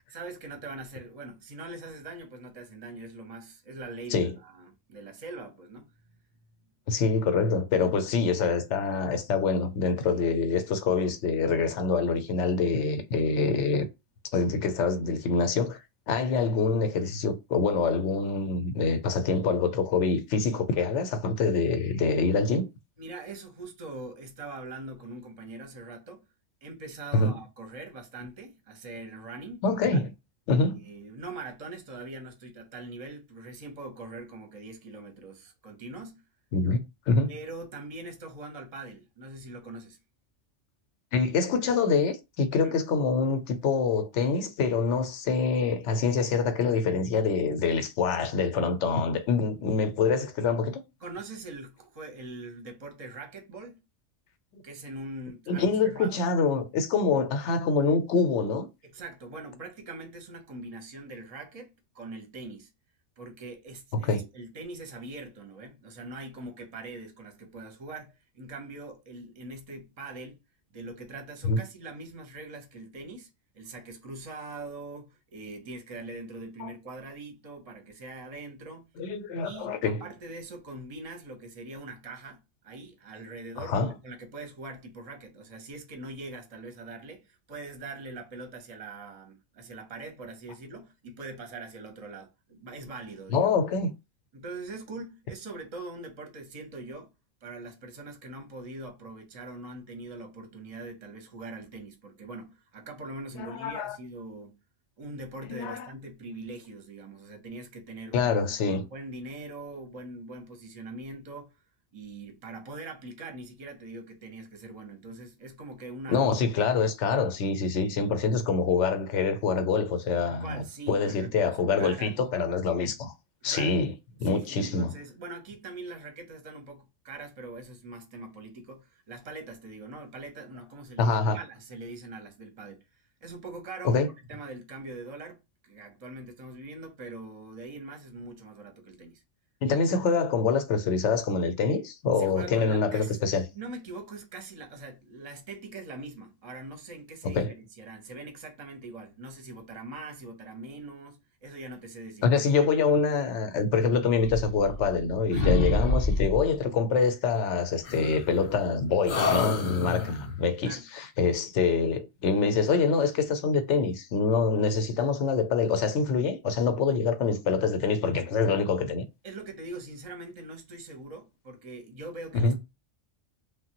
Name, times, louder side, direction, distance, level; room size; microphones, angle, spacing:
voice 1, 0.1-6.2 23.0-26.2 26.6-30.0 30.7-36.2 37.3-40.0 42.6-42.8 51.0-53.8 54.6-56.2 58.8-62.7 63.2-70.4 70.7-73.3 73.5-78.9 79.4-93.5 94.3-97.1 97.4-104.6 105.0-108.3 108.7-111.5 111.9-116.3 120.3-122.2 123.5-123.8 124.2-134.0 134.3-139.2 142.2-143.2 143.5-147.4 147.8-152.4 155.3-155.5 159.9-160.1 160.6-160.8 169.2-172.6, right 2 dB, 35° right, 0.7 m, -42 dB
voice 2, 6.9-13.8 14.3-15.8 16.1-22.7 27.1-27.4 29.6-30.1 30.5-30.8 36.5-36.8 37.1-37.3 41.1-50.8 54.5-54.6 55.5-58.7 64.0-64.2 71.4-71.6 76.6-76.7 79.0-80.1 83.6-83.9 93.3-93.9 103.3-104.0 105.5-105.9 108.1-108.8 116.1-123.1 123.4-123.9 124.2-124.9 131.0-131.4 133.8-134.1 139.6-143.4 147.2-147.5 152.2-169.0 172.3-172.6, left 5 dB, 75° left, 0.9 m, -25 dB
sound 1, 154.2-155.1 155.3-156.5 157.8-158.7 159.1-160.3, left 3 dB, 55° left, 0.6 m, -27 dB
3.2 x 2.1 x 2.8 m
omnidirectional pair, 1.2 m